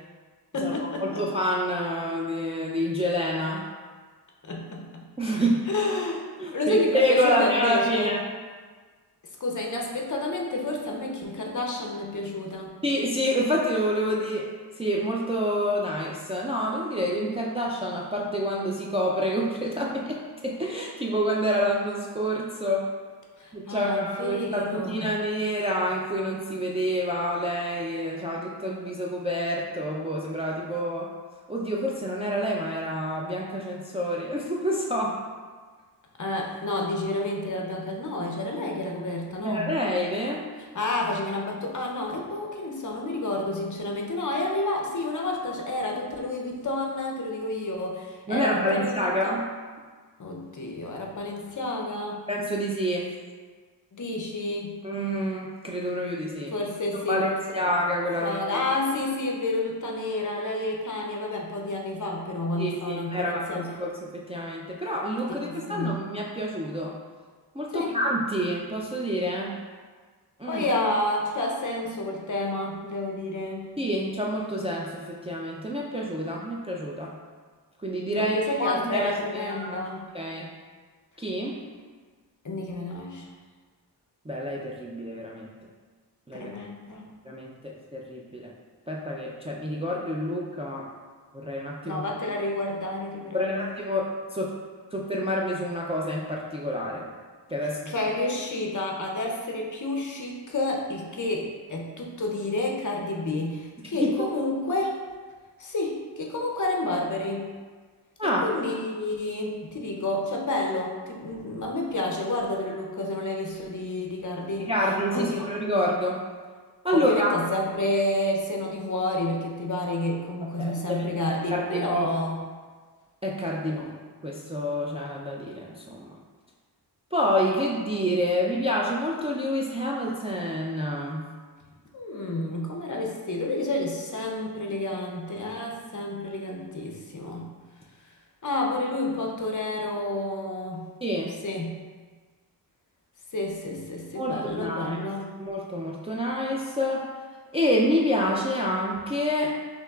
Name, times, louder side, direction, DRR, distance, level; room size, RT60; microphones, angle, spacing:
voice 1, 0.5-1.3 4.4-5.1 5.7-8.2 9.4-12.8 23.4-25.1 36.2-39.7 40.6-49.3 50.2-52.2 53.9-54.8 56.5-57.7 58.2-63.7 65.4-66.0 67.7-67.9 70.5-73.7 78.2-80.1 82.4-83.3 86.3-87.2 91.8-93.7 97.9-105.0 105.6-107.5 108.2-114.7 115.1-115.5 116.9-122.4 123.7-123.9 131.9-137.5 138.4-140.9 141.4-141.7 143.3-145.3, left 2 dB, 45° left, 0 dB, 0.6 m, -30 dB
voice 2, 1.2-3.7 5.2-5.6 6.4-8.2 12.8-14.5 14.8-22.9 23.5-31.1 31.5-35.2 39.4-40.4 48.3-49.4 52.3-53.1 54.8-56.5 57.1-58.7 62.6-66.9 67.5-69.6 70.4-70.7 73.8-77.1 77.8-79.8 80.1-80.5 81.2-81.5 84.3-85.5 86.3-86.5 87.3-88.5 88.9-90.9 91.3-92.0 93.3-94.5 94.9-97.1 97.5-97.9 104.0-104.1 108.2-108.4 114.6-116.2 116.8-117.3 120.6-121.1 121.5-122.1 123.2-123.8 124.2-126.1 127.1-131.3 141.0-141.3 144.1-145.0 145.4-147.1 147.5-149.5, equal, 15° right, -3 dB, 0.3 m, -28 dB
5.6 x 2.9 x 2.3 m, 1.5 s
wide cardioid pair, 110°, 43 cm